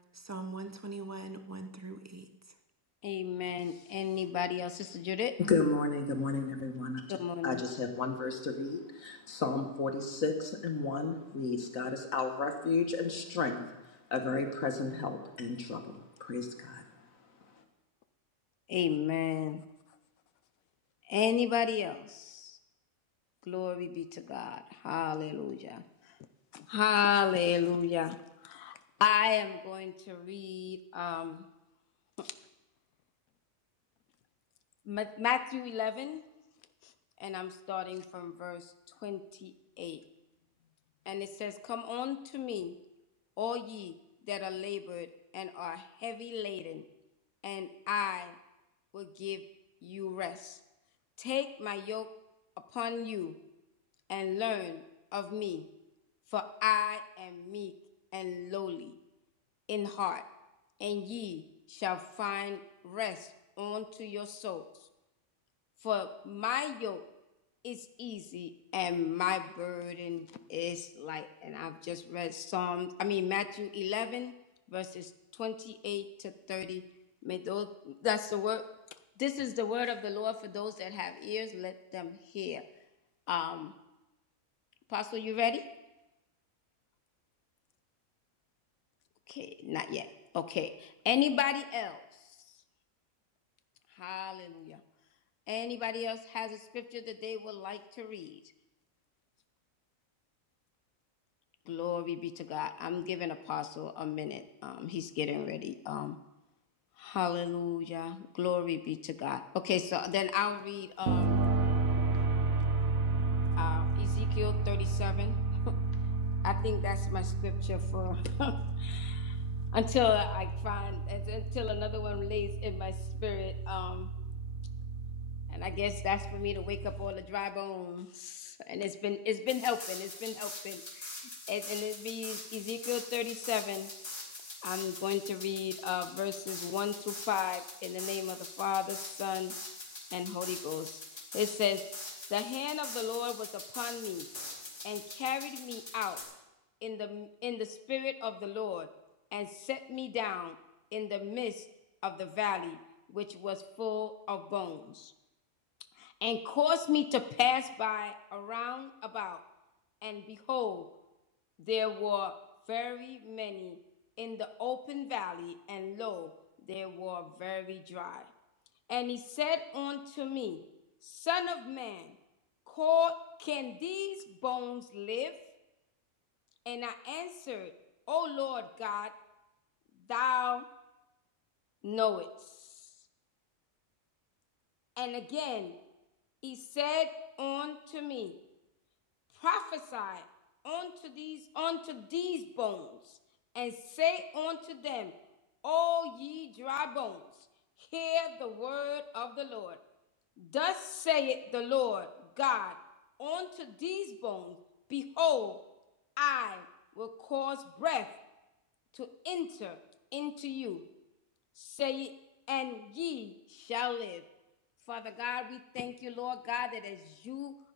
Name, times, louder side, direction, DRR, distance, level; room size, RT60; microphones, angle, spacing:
voice 1, 0.1-2.3, right 3 dB, 20° right, 8 dB, 0.5 m, -42 dB
voice 2, 3.0-5.3 7.1-7.6 18.7-19.6 21.1-22.6 23.5-26.1 26.5-28.2 28.4-31.5 32.2-32.3 34.9-36.2 36.8-36.9 37.2-38.7 39.0-40.0 41.1-42.8 43.4-43.9 44.3-45.1 45.3-46.8 47.4-48.3 48.9-49.4 49.8-50.6 51.2-52.1 52.7-53.4 54.1-54.8 55.1-55.7 56.3-57.7 58.1-58.9 59.7-60.2 60.8-63.3 63.6-64.6 65.8-67.0 67.6-74.3 74.7-75.1 75.4-76.8 77.2-78.6 79.2-82.6 83.3-83.7 84.9-85.6 89.3-90.1 90.3-92.0 94.0-94.8 95.5-98.4 101.7-106.2 107.0-111.4 113.6-115.4 116.4-119.4 119.7-124.1 125.5-133.9 134.6-139.5 140.1-141.0 141.3-141.8 142.3-144.3 144.8-146.2 146.8-148.9 149.3-150.6 150.9-151.7 152.0-152.8 153.1-155.1 156.0-159.4 160.0-160.9 161.7-162.3 162.7-163.8 164.2-166.3 166.7-168.3 168.9-170.6 171.0-172.1 172.7-173.1 173.4-175.3 176.7-177.7 178.1-179.1 180.1-180.6 181.8-182.3 182.6-182.7 185.0-185.7 186.4-187.1 187.4-188.4 189.4-190.2 190.6-193.0 193.5-195.1 195.6-197.2 197.9-199.8 200.4-202.1 202.4-202.7 203.2-204.6 204.9-205.6 206.2-206.7 207.0-208.1 208.9-209.8 210.1-210.8 211.6-212.1 212.5-214.2 214.9-217.5, left 10 dB, 90° left, 11 dB, 1.1 m, -34 dB
voice 3, 5.4-7.2 7.4-13.6 14.1-15.9 16.2-16.8, left 4 dB, 75° left, 6 dB, 1.8 m, -33 dB
sound 1, 111.1-127.1, right 4 dB, 80° right, 1.5 m, -32 dB
sound 2, 129.5-146.2, left 2 dB, 60° left, 3.4 m, -44 dB
15.0 x 10.0 x 5.3 m, 0.99 s
omnidirectional pair, 1.4 m